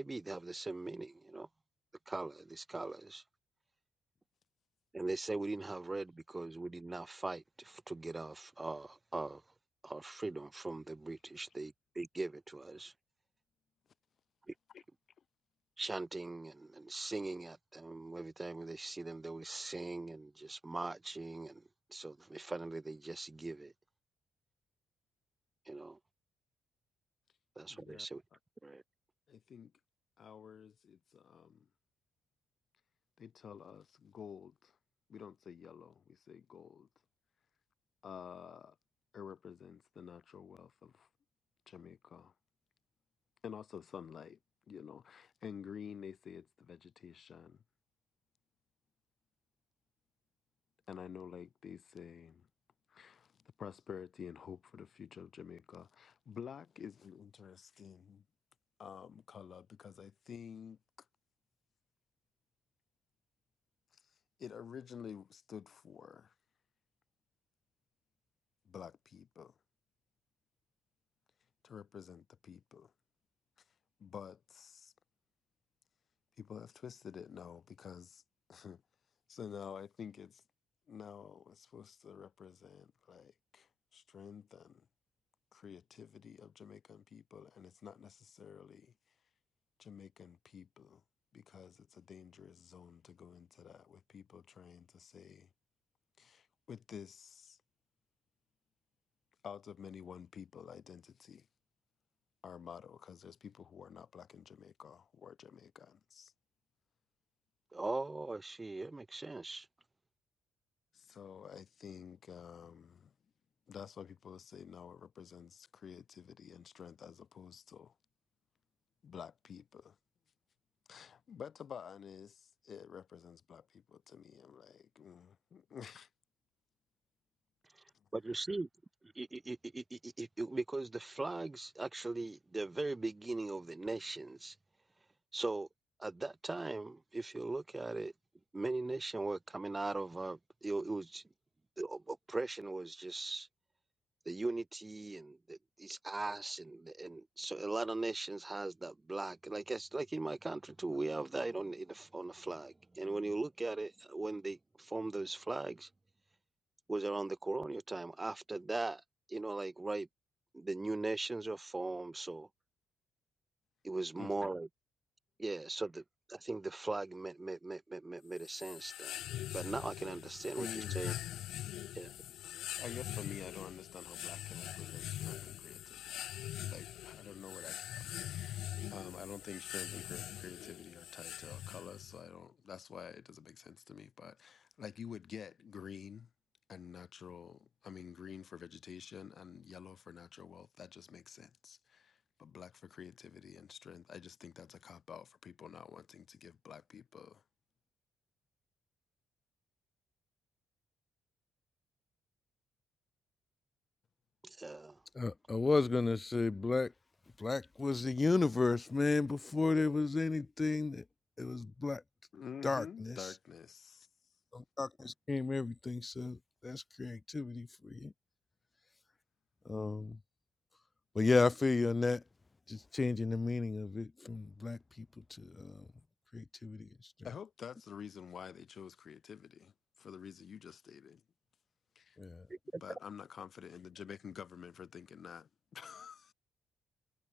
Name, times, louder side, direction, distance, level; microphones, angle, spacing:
voice 1, 0.0-1.5 2.1-3.2 4.9-9.4 9.8-12.9 14.5-14.6 15.8-21.6 21.9-23.7 25.7-26.0 27.6-28.2 28.6-28.8 107.7-109.7 127.7-127.8 128.1-128.7 129.1-134.6 135.3-135.7 136.0-138.1 138.5-141.2 141.8-143.5 144.3-155.9 156.9-159.0 159.3-160.1 160.5-162.5 163.8-164.7 165.4-166.0 166.3-169.3 169.5-171.1 171.9-172.1 204.4-205.0 232.7-232.8, right 2 dB, 20° right, 1.0 m, -40 dB
voice 2, 27.7-28.1 29.3-29.7 30.2-31.7 33.2-34.8 35.1-36.9 38.0-38.8 39.1-41.1 41.7-42.3 43.4-44.4 44.7-47.6 50.9-52.5 52.9-53.3 53.6-58.2 58.8-60.8 63.9-64.0 64.4-66.3 68.6-69.5 71.6-72.9 74.0-74.9 76.4-78.2 78.5-78.8 79.3-80.4 80.9-84.9 85.5-88.9 89.8-91.0 91.3-95.5 96.2-97.6 99.4-101.5 102.4-106.3 110.9-113.1 113.7-117.9 119.0-120.0 120.9-126.1 164.2-164.5 170.6-171.0 171.7-171.8 172.5-176.3 176.6-186.3 186.7-197.4 212.3-214.1 227.2-231.2 231.9-232.2 232.8-236.3, left 7 dB, 55° left, 2.6 m, -50 dB
sound 1, 168.3-182.2, left 13 dB, 85° left, 0.6 m, -43 dB
voice 3, 205.1-206.9 207.4-211.0 211.4-212.0 212.6-213.3 214.5-218.1 219.6-220.2 221.1-222.2 222.7-225.9 226.3-227.1 232.2-232.4, left 3 dB, 25° left, 2.5 m, -33 dB
cardioid pair, 90°, 0 cm